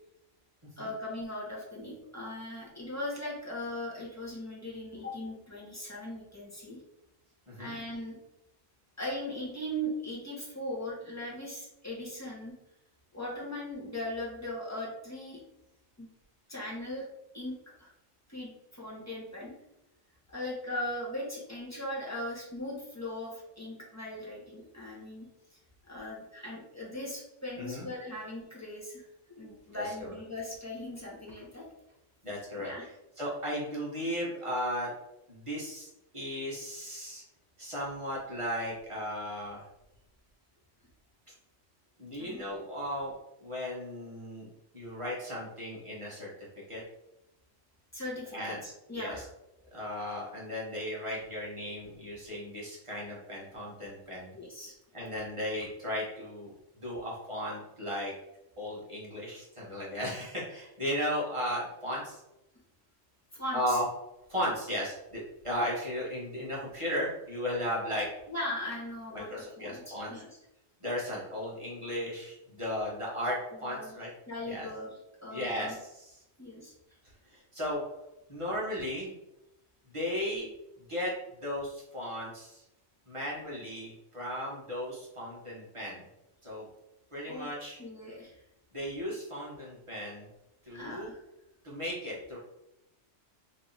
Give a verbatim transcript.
uh, coming out of the name. Uh, it was like uh, it was invented in eighteen twenty-seven, we can see. Mm-hmm. And in eighteen eighty-four, Lewis Edison Waterman developed a three channel ink feed fountain pen, uh, like uh, which ensured a smooth flow of ink while writing. I mean, uh, and these pens Mm-hmm. were having craze That's while they correct. were studying something like that. That's correct. Yeah. So I believe uh, this is somewhat like uh, do you know uh, when you write something in a certificate and Certificates. Yeah. yes, uh, and then they write your name using this kind of pen, fountain pen, Yes. and then they try to do a font like old English, something like that. Do you know uh, fonts? Uh, Fonts. Fonts, yes. The- Uh, if you in, in a computer, you will have like Yeah, I know about the Microsoft, yes, fonts. fonts. Yes. There's an old English, the the art fonts, right? Yes, Caliber. Uh, yes. yes. So normally they get those fonts manually from those fountain pen. So pretty much Okay. they use fountain pen Uh, to to make it to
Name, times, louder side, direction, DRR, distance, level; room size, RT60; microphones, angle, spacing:
voice 1, 0.8-6.8 7.6-8.2 9.0-12.5 13.1-15.4 16.0-16.1 16.5-17.0 17.3-17.9 18.3-19.5 20.3-25.6 25.9-29.1 29.4-31.6 32.6-32.8 42.2-42.4 47.9-49.3 54.3-54.7 63.3-63.8 68.3-70.3 73.5-73.9 74.3-75.7 76.4-76.7 87.3-87.5 87.8-88.3 90.7-91.2, left 1 dB, 15° left, -5 dB, 1.0 m, -39 dB
voice 2, 27.6-27.9 29.7-30.2 32.2-32.7 33.2-34.9 35.3-35.9 36.1-37.2 37.6-39.6 42.0-43.1 43.4-46.3 46.7-46.8 48.3-48.6 48.9-49.2 49.7-54.3 54.9-58.1 58.6-62.2 63.5-63.8 64.3-68.1 69.1-70.1 70.8-74.1 74.5-74.7 75.3-76.2 77.3-77.8 78.3-79.1 79.9-80.5 80.8-81.1 81.4-82.6 83.1-86.0 86.4-86.7 87.1-87.8 88.7-90.3 90.6-91.1 91.6-92.4, equal, 25° right, -6 dB, 1.2 m, -35 dB
3.2 x 2.8 x 3.9 m, 0.90 s
omnidirectional pair, 1.3 m